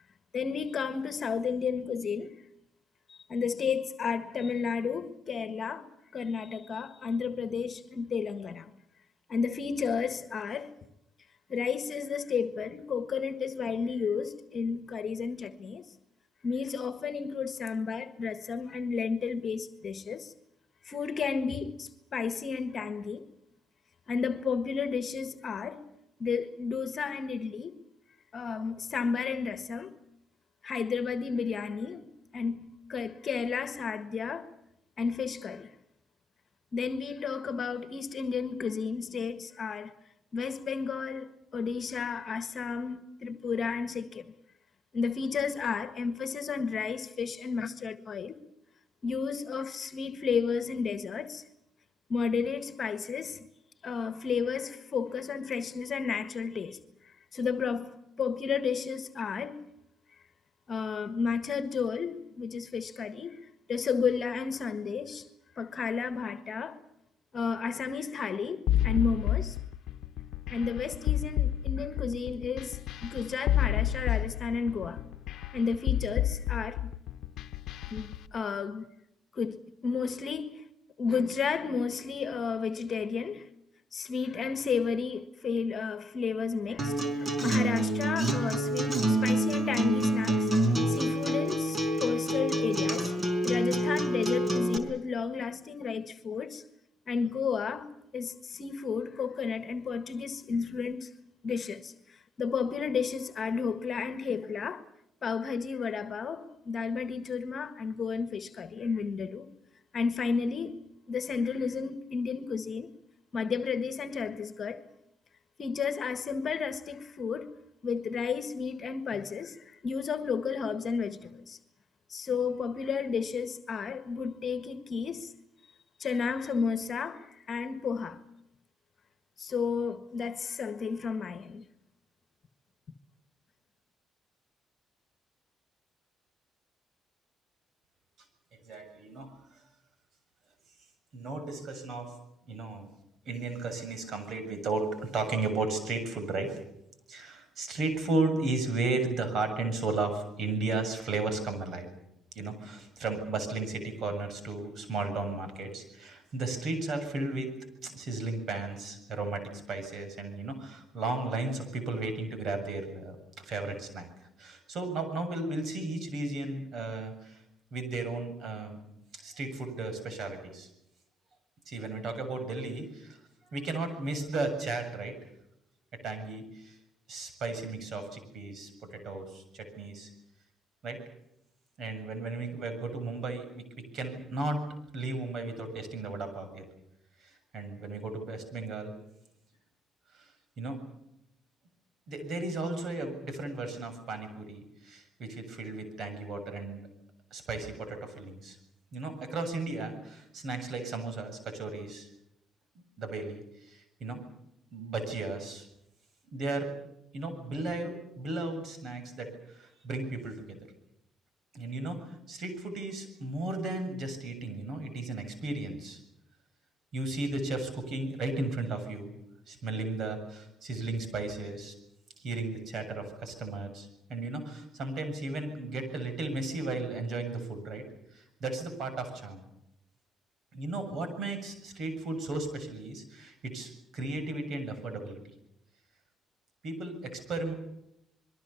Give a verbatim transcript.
Then we come to South Indian cuisine, and the states are Tamil Nadu, Kerala, Karnataka, Andhra Pradesh, and Telangana. And the features are: rice is the staple, coconut is widely used in curries and chutneys. Meals often include sambar, rasam, and lentil based dishes. Food can be spicy and tangy, and the popular dishes are the dosa and idli, um, sambar and rasam, Hyderabadi biryani, and Ke- Kerala sadhya and fish curry. Then we talk about East Indian cuisine. States are West Bengal, Odisha, Assam, Tripura, and Sikkim. And the features are emphasis on rice, fish, and mustard oil, use of sweet flavors in desserts, moderate spices, uh, flavors focus on freshness and natural taste. So the prof- popular dishes are uh, Machar Jol, which is fish curry, Rasagulla and Sandesh, Pakhala Bhata, uh, Assamese Thali, and Momos. And the West Asian Indian cuisine is Gujarat, Maharashtra, Rajasthan, and Goa. And the features are uh, Guj- mostly Gujarat, mostly uh, vegetarian, sweet and savory fa- uh, flavors mixed. Maharashtra, uh, sweet, spicy and tangy snacks, seafood in s- coastal areas. Rajasthan, desert cuisine with long-lasting rich foods, and Goa is seafood, coconut, and Portuguese influenced dishes. The popular dishes are dhokla and thepla, pav bhaji, vada pav, dal bati churma, and Goan fish curry and vindaloo. And finally, the Central Asian Indian cuisine, Madhya Pradesh and Chhattisgarh, features are simple rustic food with rice, wheat, and pulses, use of local herbs and vegetables. So, popular dishes are bhutte ki kees, chana samosa, and poha. So, that's something from my end. Exactly. You know, no discussion of you know Indian cuisine is complete without talking about street food, right? Street food is where the heart and soul of India's flavors come alive. You know, from bustling city corners to small town markets, the streets are filled with sizzling pans, aromatic spices, and you know long lines of people waiting to grab their uh, favorite snack. So now, now we'll we'll see each region uh, with their own um, street food uh, specialities. See, when we talk about Delhi, we cannot miss the chat, right? A tangy, spicy mix of chickpeas, potatoes, chutneys, right? And when, when we, we go to Mumbai, we, we cannot leave Mumbai without tasting the vada pav there. And when we go to West Bengal, you know, th- there is also a different version of pani puri, which is filled with tangy water and spicy potato fillings. You know, across India, snacks like samosas, kachoris, the belly, you know, bhajias, they are you know beloved, beloved snacks that bring people together. And you know, street food is more than just eating. You know, it is an experience. You see the chefs cooking right in front of you, smelling the sizzling spices, hearing the chatter of customers, and you know, sometimes even get a little messy while enjoying the food, right? That's the part of charm. You know, what makes street food so special is its creativity and affordability. People experiment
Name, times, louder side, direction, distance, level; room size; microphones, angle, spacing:
voice 1, 0.3-2.4 3.1-8.7 9.3-10.7 11.5-15.9 16.4-20.3 20.8-23.3 24.1-25.9 26.2-27.8 28.3-30.0 30.6-34.5 35.0-35.7 36.7-39.9 40.3-44.3 44.9-48.4 49.0-51.4 52.1-53.4 53.8-56.8 57.3-59.6 60.7-65.3 65.6-66.8 67.3-69.6 70.5-75.0 75.5-76.9 77.9-78.9 79.3-80.6 81.0-83.5 83.9-90.5 90.9-93.1 93.4-96.6 97.1-101.1 101.4-104.8 105.2-109.5 109.9-110.8 111.1-112.9 113.3-114.8 115.6-117.5 117.8-121.6 122.1-125.3 126.0-128.3 129.4-131.7, left 5 dB, 50° left, 1.6 m, -32 dB
sound 1, 68.7-78.2, left 12 dB, 80° left, 0.9 m, -30 dB
Acoustic guitar, 86.8-94.8, right 1 dB, 25° right, 4.8 m, -28 dB
voice 2, 138.6-139.3 141.1-142.1 142.5-142.9 143.3-146.6 147.1-151.9 152.3-157.5 157.8-163.2 163.4-164.1 164.4-167.4 167.7-168.8 169.1-170.7 171.7-173.2 173.5-175.2 176.0-176.8 177.1-180.1 180.8-181.0 181.8-183.7 183.9-184.6 184.9-186.6 187.2-188.9 190.1-190.3 190.6-190.8 192.1-196.8 197.3-198.6 198.9-202.1 203.0-204.2 204.7-205.7 206.3-206.7 207.1-210.6 211.5-212.0 212.3-216.0 216.9-219.1 219.5-221.7 222.2-227.8 228.1-229.4 230.5-235.2 236.6-237.5, right 3 dB, 65° right, 7.3 m, -35 dB
26.5 x 22.5 x 7.1 m
cardioid pair, 90°, 0 cm